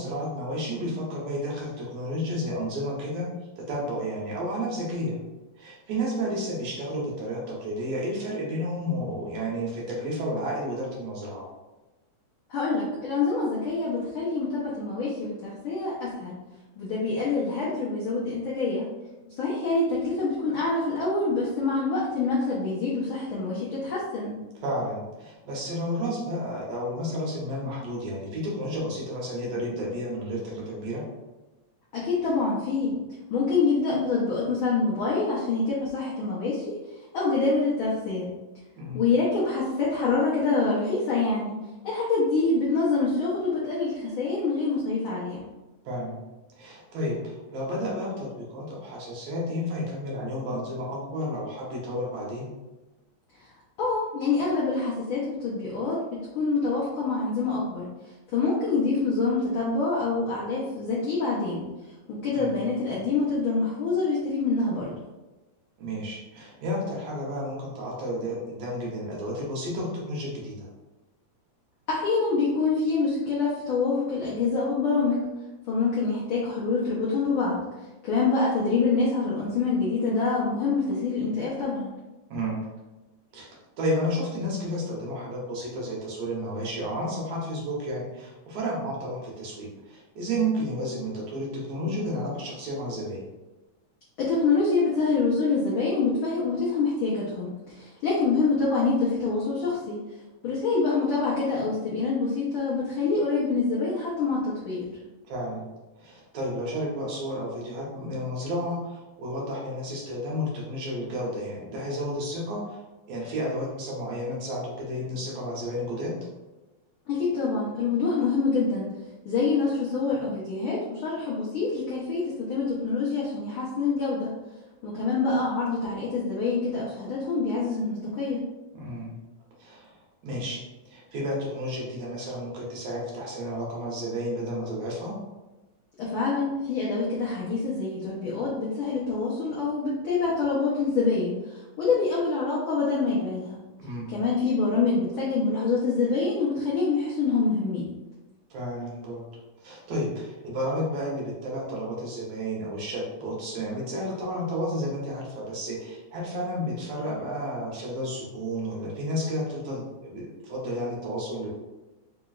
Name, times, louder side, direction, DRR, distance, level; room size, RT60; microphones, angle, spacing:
voice 1, 0.0-3.3 3.6-5.2 5.6-11.4 24.6-31.0 38.8-39.0 45.8-46.3 46.6-52.5 62.3-62.5 65.8-70.7 82.3-82.6 83.3-83.5 83.8-93.3 105.2-105.7 106.0-112.8 113.1-116.1 128.7-129.2 129.6-130.0 130.2-135.1 143.8-144.1 148.5-149.2 149.6-161.5, equal, 70° right, -4 dB, 2.0 m, -31 dB
voice 2, 12.5-16.4 16.8-18.8 19.3-24.3 31.9-32.9 33.3-36.7 37.1-38.3 38.9-41.6 41.8-45.4 53.8-56.0 56.3-57.9 58.3-61.6 62.1-64.9 71.9-75.2 75.7-77.6 78.0-81.9 94.2-97.5 97.7-100.0 100.4-104.9 117.1-118.9 119.2-124.3 124.8-128.4 136.0-143.6 144.1-147.9, left 4 dB, 85° left, -6 dB, 1.1 m, -26 dB
4.7 x 2.9 x 2.4 m, 1.1 s
omnidirectional pair, 3.3 m